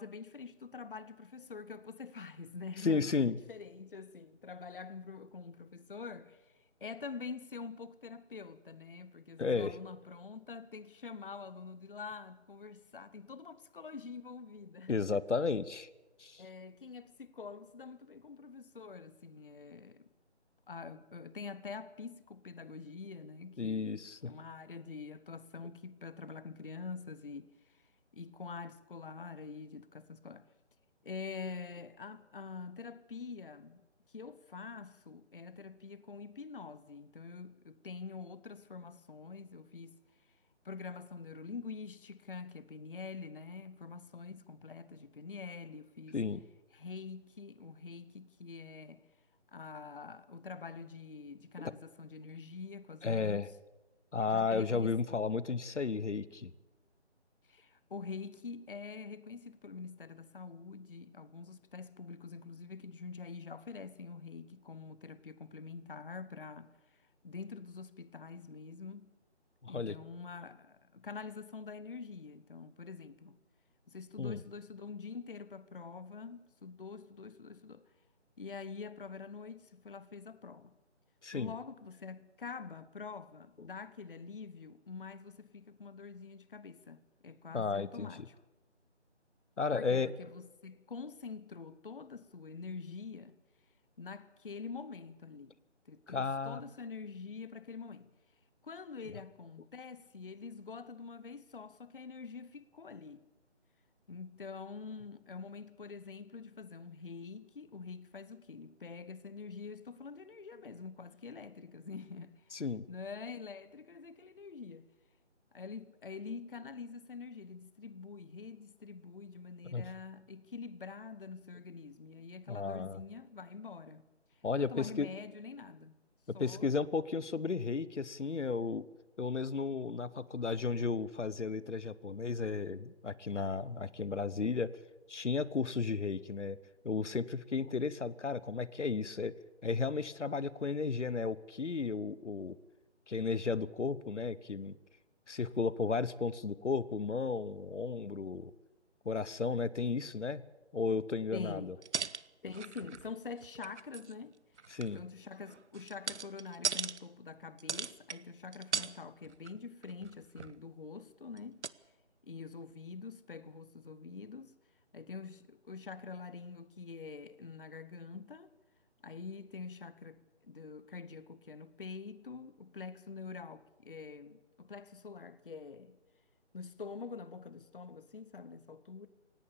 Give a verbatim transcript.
é bem diferente do trabalho de professor, que é o que você faz, né? Sim, é sim. diferente, assim, trabalhar com, com um professor é também ser um pouco terapeuta, né? Porque às vezes é. o aluno apronta, tem que chamar o aluno de lá, conversar, tem toda uma psicologia envolvida. Exatamente. É, quem é psicólogo se dá muito bem com o professor, assim, é, a, tem até a psicopedagogia, né? Que Isso. é uma área de atuação que para trabalhar com crianças e, e com a área escolar, aí, de educação escolar. É, a, a terapia que eu faço é a terapia com hipnose. Então, eu, eu tenho outras formações, eu fiz programação neurolinguística, que é P N L, né? Formações completas de P N L, eu fiz Sim. Reiki, o Reiki, que é a, o trabalho de, de canalização de energia com as é. mãos. Ah, eu já ouvi falar muito disso aí, Reiki. O Reiki é reconhecido pelo Ministério da Saúde, alguns hospitais públicos, inclusive aqui de Jundiaí, já oferecem o Reiki como terapia complementar para dentro dos hospitais mesmo. Olha. Então, a canalização da energia. Então, por exemplo, você estudou, hum. estudou, estudou um dia inteiro para a prova, estudou, estudou, estudou, estudou. E aí a prova era à noite, você foi lá, fez a prova. Sim. Logo que você acaba a prova, dá aquele alívio, mas você fica com uma dorzinha de cabeça. É quase ah, automático. Entendi. Cara, Porque, é... porque você concentrou toda a sua energia naquele momento ali. Você trouxe Cara... toda a sua energia para aquele momento. Quando ele acontece, ele esgota de uma vez só, só que a energia ficou ali. Então, é o momento, por exemplo, de fazer um reiki. O reiki faz o quê? Ele pega essa energia, eu estou falando de energia mesmo, quase que elétrica, assim. Sim. Não é elétrica, mas é aquela energia. Aí ele, aí ele canaliza essa energia, ele distribui, redistribui de maneira equilibrada no seu organismo. E aí aquela ah. dorzinha vai embora. Olha, não pesqui... remédio, nem nada. Eu Só... pesquisei um pouquinho sobre reiki, assim, eu... pelo menos no, na faculdade onde eu fazia letra japonesa, é, aqui, na, aqui em Brasília, tinha cursos de reiki, né? Eu sempre fiquei interessado, cara, como é que é isso? É, é realmente trabalha com energia, né? O que, o, o, que é a energia do corpo, né? Que circula por vários pontos do corpo, mão, ombro, coração, né? Tem isso, né? Ou eu estou enganado? Tem, tem sim. São sete chakras, né? Sim. Então, o chakra, o chakra coronário que é no topo da cabeça, aí tem o chakra frontal, que é bem de frente, assim, do rosto, né? E os ouvidos, pega o rosto dos ouvidos. Aí tem o, o chakra laringo, que é na garganta. Aí tem o chakra do cardíaco, que é no peito. O plexo neural, que é, o plexo solar, que é no estômago, na boca do estômago, assim, sabe? Nessa altura.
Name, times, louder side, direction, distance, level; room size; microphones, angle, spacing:
voice 1, 0.0-15.2 16.4-20.1 20.7-27.8 28.1-30.5 31.0-40.0 40.6-46.2 46.7-49.0 49.5-53.5 54.3-55.4 57.4-69.1 69.7-73.4 73.9-77.9 78.4-80.8 81.3-88.4 89.7-93.4 94.0-95.6 95.9-98.1 98.6-103.2 104.1-114.9 115.5-124.0 124.6-126.0 126.3-126.7 151.3-151.7 152.4-154.4 154.9-161.6 162.2-164.5 164.9-168.5 169.0-176.0 176.5-179.1, left 5 dB, 50° left, 0.9 m, -46 dB
voice 2, 2.8-3.4 9.4-9.8 14.9-15.9 16.2-16.4 23.6-24.3 46.1-46.4 51.6-51.7 53.0-53.5 54.1-56.5 69.6-69.9 74.2-74.4 81.2-81.5 87.5-88.1 89.6-90.1 96.1-96.6 99.1-99.2 112.5-112.8 119.6-119.8 122.5-123.0 124.4-125.1 126.3-128.9 129.2-134.7 135.1-136.6 136.8-139.3 139.6-142.5 143.1-144.8 145.3-148.5 149.0-150.4 150.7-151.7 154.7-155.0, left 4 dB, 85° left, 1.0 m, -34 dB
sound 1, 151.8-153.1 153.4-154.1 154.6-157.0 157.6-158.2 158.5-159.0 159.2-159.5 159.8-160.6 161.4-161.5 161.6-161.7, right 5 dB, 75° right, 0.8 m, -38 dB
18.0 x 17.5 x 8.6 m
figure-of-eight pair, 165°, 35 cm